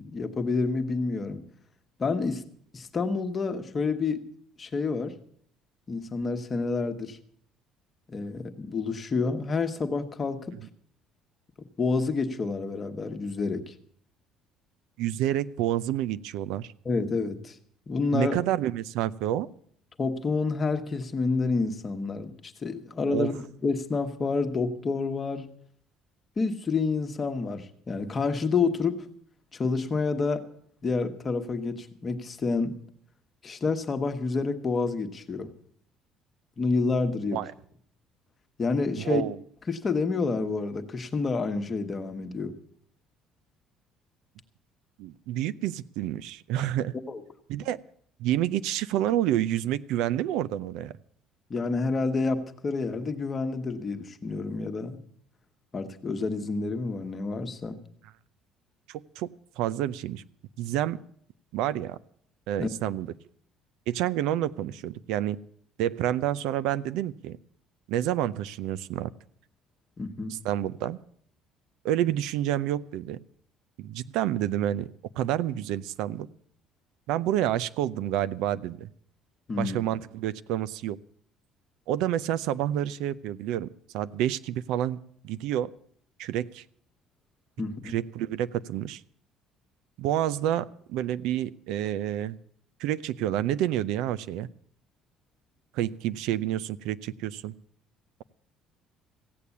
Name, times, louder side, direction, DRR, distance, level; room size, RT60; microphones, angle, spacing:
voice 1, 0.0-1.4 2.0-2.4 2.7-4.2 4.6-5.1 5.9-7.2 8.1-10.4 11.8-13.7 16.8-17.6 17.9-18.4 20.0-25.5 26.4-29.1 29.5-30.4 30.8-32.7 33.4-35.5 36.6-37.4 38.6-39.2 39.7-42.5 47.1-47.2 51.5-55.0 55.7-57.8 62.6-62.7 70.0-70.4 79.5-79.8 87.6-88.0, left 4 dB, 25° left, 7 dB, 1.2 m, -28 dB
voice 2, 15.0-16.7 18.1-19.5 23.1-23.3 37.3-37.5 39.0-39.4 45.0-46.9 47.5-47.8 48.2-50.9 58.9-59.3 59.6-60.2 60.6-61.0 61.5-62.0 62.5-63.1 63.9-65.4 65.8-67.4 67.9-69.1 70.3-71.0 71.8-73.2 73.8-74.9 75.2-76.3 77.1-78.9 79.6-81.0 81.9-83.7 83.9-85.0 85.2-85.7 86.2-86.6 87.8-89.0 90.0-92.4 92.8-94.5 95.7-97.5, right 12 dB, 80° right, 16 dB, 0.5 m, -28 dB
16.0 x 8.5 x 8.3 m, 0.63 s
cardioid pair, 165°, 0 cm